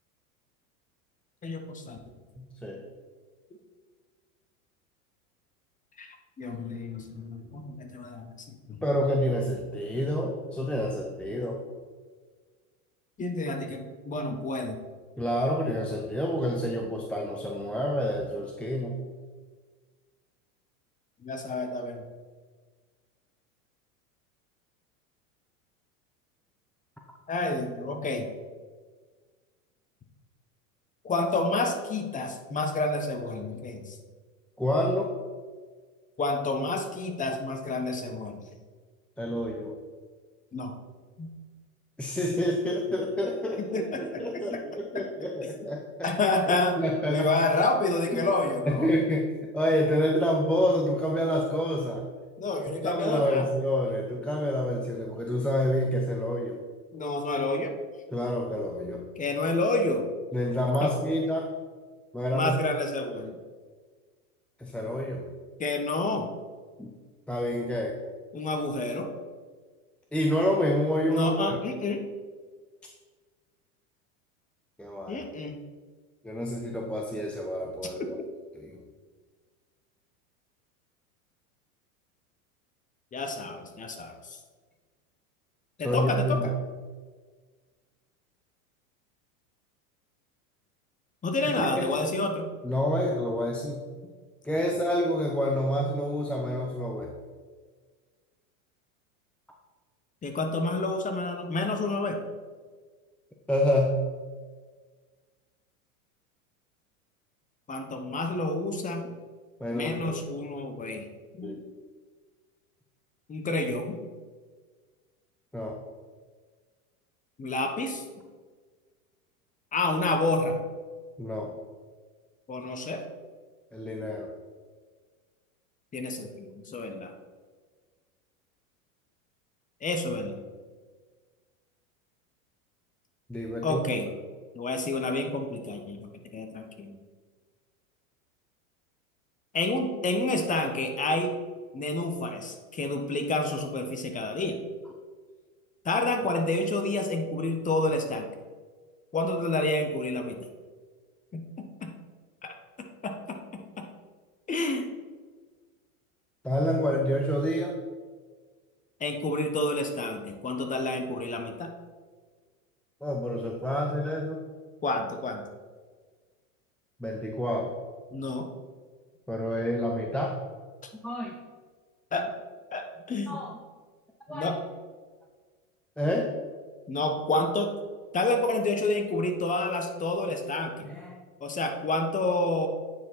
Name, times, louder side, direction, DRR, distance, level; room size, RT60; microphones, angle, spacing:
voice 1, 1.4-2.0 6.0-6.1 6.4-8.8 13.2-14.8 21.2-22.0 27.3-28.3 31.0-34.0 36.2-38.4 40.5-40.7 41.2-41.3 42.2-42.3 43.6-44.4 44.9-45.0 46.0-46.8 47.1-48.9 52.4-53.5 56.9-57.7 59.2-60.1 60.8-61.1 62.3-63.4 65.6-66.3 68.3-69.1 71.1-72.0 75.1-75.6 78.0-78.3 83.1-84.4 85.8-86.4 91.2-92.5 100.2-102.2 107.7-109.0 109.7-111.1 111.4-111.6 113.3-114.0 117.4-118.1 119.7-120.6 122.5-123.0 125.9-127.1 129.8-130.4 133.6-134.1 134.5-136.0 136.3-137.0 139.5-141.3 141.7-144.6 145.8-148.3 149.1-150.4 151.3-151.9 152.4-153.9 154.5-154.9 159.0-161.7 164.8-165.5 168.1-168.5 172.1-172.3 172.7-173.4 174.3-174.6 176.9-177.7 178.1-180.9 181.4-182.7, left 2 dB, 20° left, 5 dB, 1.0 m, -29 dB
voice 2, 2.4-2.9 8.8-11.6 15.2-19.0 34.6-35.1 39.2-39.7 42.0-46.1 46.8-47.3 48.1-48.2 48.7-49.3 49.5-52.0 52.8-56.6 58.1-59.1 60.3-61.5 62.1-62.6 64.6-65.2 66.8-66.9 67.3-67.9 70.1-71.6 74.8-75.2 76.2-78.2 78.5-78.8 85.8-86.5 91.5-91.9 92.6-93.8 94.4-97.1 103.5-104.0 109.6-110.2 111.4-111.6 115.5-115.8 121.2-121.6 123.7-124.3 133.3-134.0 156.4-157.7 163.0-164.4 167.0-167.8 169.3-170.4 171.0-171.4 173.3-173.5 174.3-174.5 176.0-176.3 180.8-181.2, equal, 5° left, -1 dB, 0.5 m, -28 dB
9.3 x 4.7 x 4.2 m, 1.5 s
hypercardioid pair, 110°, 43 cm